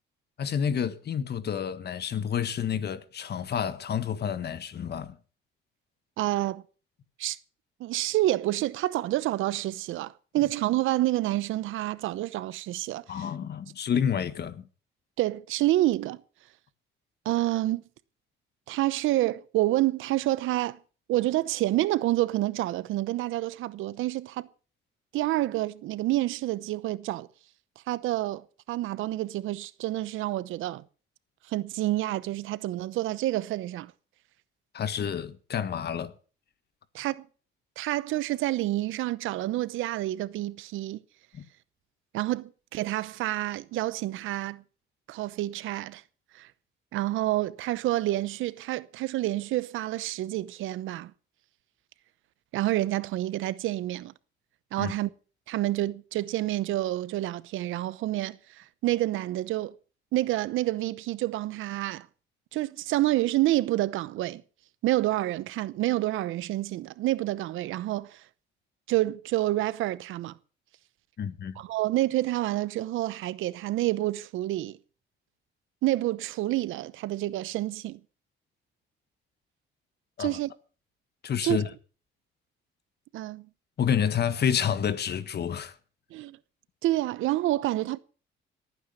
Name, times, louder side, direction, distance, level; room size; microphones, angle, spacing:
voice 1, 0.4-5.2 13.1-14.7 34.7-36.1 41.3-41.4 54.8-54.9 71.2-71.6 80.2-80.4 81.2-81.7 83.8-85.7, left 8 dB, 55° left, 1.5 m, -29 dB
voice 2, 6.2-6.6 7.2-7.4 7.8-13.2 15.2-16.2 17.2-17.8 18.7-20.8 21.1-24.5 25.1-27.3 27.9-30.8 31.5-33.9 36.9-37.2 37.8-41.0 42.1-44.6 45.1-46.0 46.3-46.5 46.9-51.1 52.5-54.1 54.7-55.1 55.5-59.7 60.1-62.1 62.5-64.4 64.8-68.2 68.9-70.4 71.6-74.8 75.8-78.0 80.2-80.5 81.4-81.6 83.1-83.5 86.1-86.4 86.8-88.0, right 16 dB, 90° right, 0.8 m, -28 dB
17.5 x 9.4 x 7.0 m
cardioid pair, 90°, 20 cm